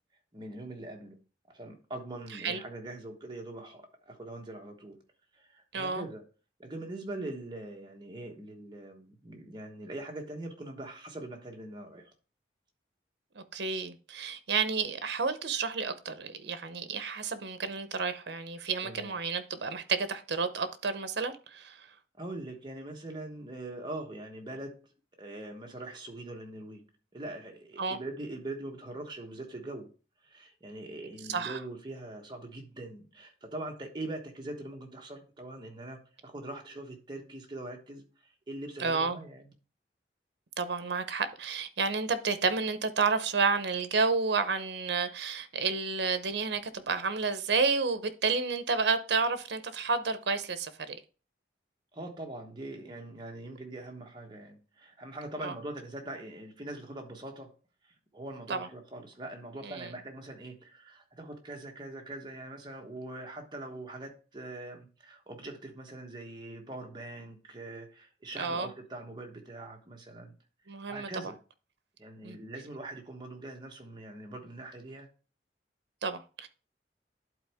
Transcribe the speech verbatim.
من اليوم اللي قبله، عشان أضمن إن حلو. الحاجة جاهزة وكده يا دوب أح آخُدها وأنزل على طول، آه. وهكذا. لكن بالنسبة لل يعني إيه، لل يعني لأي حاجة تانية بتكون بحسب المكان اللي أنا رايحه. أوكي. يعني حاول تشرح لي أكتر، يعني إيه حسب المكان اللي أنت رايحه؟ يعني في أماكن آآ معيّنة بتبقى محتاجة تحضيرات أكتر مثلًا؟ أقول لِك، يعني مثلًا آآ آه، يعني بلد آآ مثلًا رايح السويد والّا النرويج، لأ آه. البلاد دي البلاد دي ما بتهرّجش وبالذات في الجو، يعني صح. الجو فيها صعب جدًا، فطبعًا ت إيه بقى التركيزات اللي ممكن تحصل؟ طبعًا إن أنا آخُد راحتي شوية في التركيز كده وأركّز إيه اللبس اللي هاخده آه. معايا يعني. طبعًا معاك حق. يعني أنت بتهتم إن أنت تعرف شوية عن الجو، عن الدنيا هناك هتبقى عاملة إزاي، وبالتالي إن أنت بقى تعرف إن أنت تحضّر كويس للسفرية. آه طبعًا، دي يعني يعني يمكن دي أهم حاجة يعني، أهم حاجة طبعًا آه. موضوع التجهيزات ده آآ في ناس بتاخدها ببساطة، وهو الموضوع مش طبعًا. كده خالص، لأ الموضوع فعلًا إمم. محتاج مثلًا إيه، هتاخد كذا، كذا، كذا، يعني مثلًا وحتى لو حاجات objective مثلًا زي power bank الشاحن آه. الأصلي بتاع الموبايل بتاعك مثلًا، مهم طبعًا. وهكذا، يعني إمم. لازم الواحد يكون برضه مجهّز نفسه م يعني برضه من الناحية دي يعني. طبعًا.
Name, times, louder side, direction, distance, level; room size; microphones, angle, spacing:
voice 1, 0.3-1.2 1.5-5.0 5.3-6.2 6.6-12.1 18.8-19.2 22.2-24.8 25.2-26.8 27.1-29.9 30.2-39.5 51.9-57.5 58.1-70.3 70.9-71.4 72.0-75.1, right 2 dB, 25° right, 1.2 m, -42 dB
voice 2, 2.3-2.6 5.7-6.0 13.3-21.9 27.8-28.0 31.3-31.6 38.8-39.2 40.6-51.0 55.4-55.5 58.5-58.7 59.6-59.9 68.4-68.7 70.7-71.3 72.2-72.4 76.0-76.5, right 4 dB, 70° right, 0.7 m, -31 dB
11.0 x 4.1 x 3.5 m
head